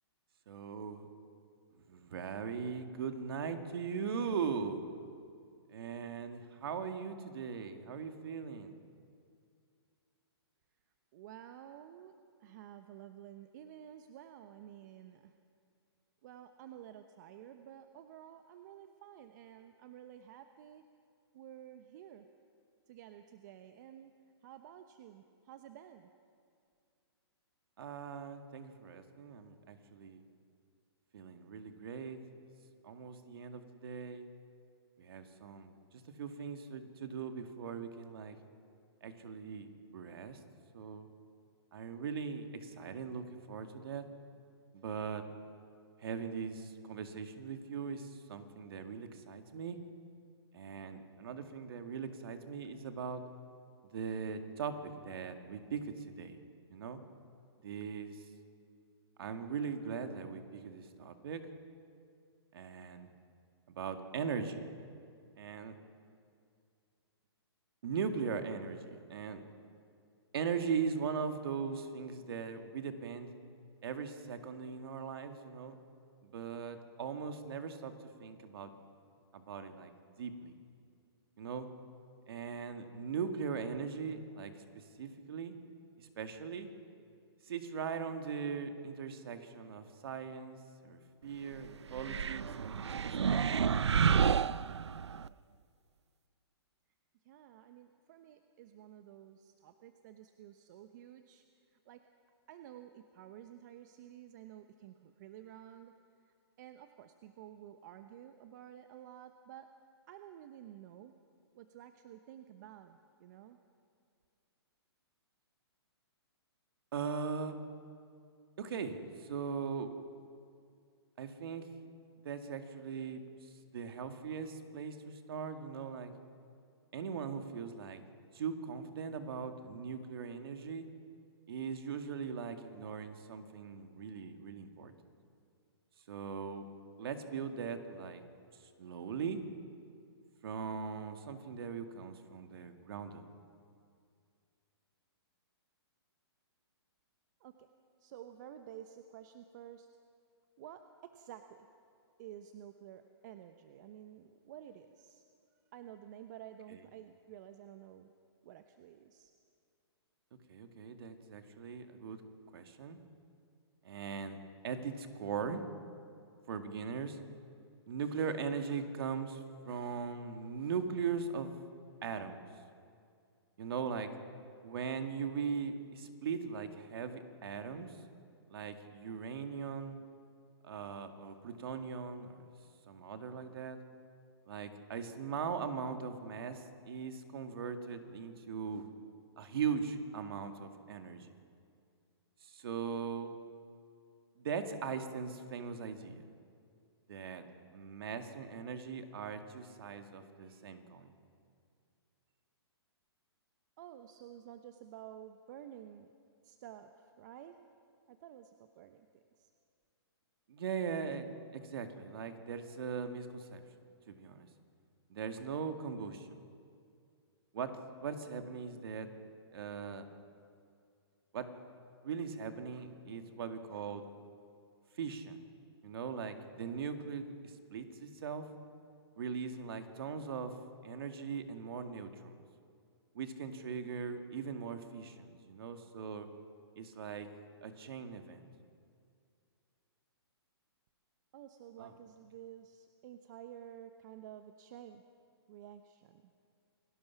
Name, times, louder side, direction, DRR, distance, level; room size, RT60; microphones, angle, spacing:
voice 1, 0.5-1.1 1.9-4.8 5.7-8.8 27.8-30.2 31.1-32.2 32.8-34.3 35.0-35.7 36.2-38.4 39.0-40.4 40.7-41.1 41.7-44.1 44.7-45.2 46.0-49.8 50.5-53.2 53.9-56.4 56.7-57.0 57.6-58.3 59.2-61.4 62.5-63.1 63.7-64.7 65.4-65.8 67.8-69.4 70.3-73.3 73.8-75.8 76.2-78.7 79.3-79.9 80.2-80.5 81.4-81.7 82.3-85.5 86.0-86.7 87.4-93.6 116.9-117.6 118.6-119.9 121.2-121.6 122.2-123.2 123.7-126.1 126.9-128.0 128.3-130.9 131.5-134.9 136.1-136.7 137.0-138.2 138.8-139.4 140.4-143.3 156.7-156.8 160.5-162.2 162.5-163.0 163.8-164.4 164.6-165.6 166.5-167.2 167.9-171.6 172.0-172.4 173.6-174.1 174.6-178.0 178.5-180.0 180.6-182.5 182.9-183.8 184.5-188.8 189.4-191.4 192.4-193.4 194.4-196.3 197.1-197.5 197.7-201.1 210.5-213.6 214.1-214.5 215.1-216.4 217.5-219.1 219.5-220.1 221.3-221.5 222.0-224.0 225.0-225.4 225.8-228.5 229.2-230.6 230.8-232.4 233.1-236.3 236.8-237.3 237.6-238.5 241.8-241.9, right 6 dB, 60° right, 7 dB, 2.2 m, -40 dB
voice 2, 11.1-15.3 16.2-20.8 21.3-22.3 22.9-24.1 24.4-26.1 97.2-102.0 102.5-105.9 106.3-109.7 110.1-111.1 111.5-113.6 147.4-147.7 148.0-149.9 150.6-151.7 152.2-155.2 155.7-158.1 158.4-159.3 203.8-206.1 206.4-207.6 208.1-209.5 241.3-245.0 245.5-246.3, right 11 dB, 45° right, 8 dB, 0.9 m, -52 dB
sound 1, 91.9-95.3, right 7 dB, 90° right, 0.5 m, -30 dB
28.0 x 18.0 x 5.8 m, 2.3 s
hypercardioid pair, 140°, 14 cm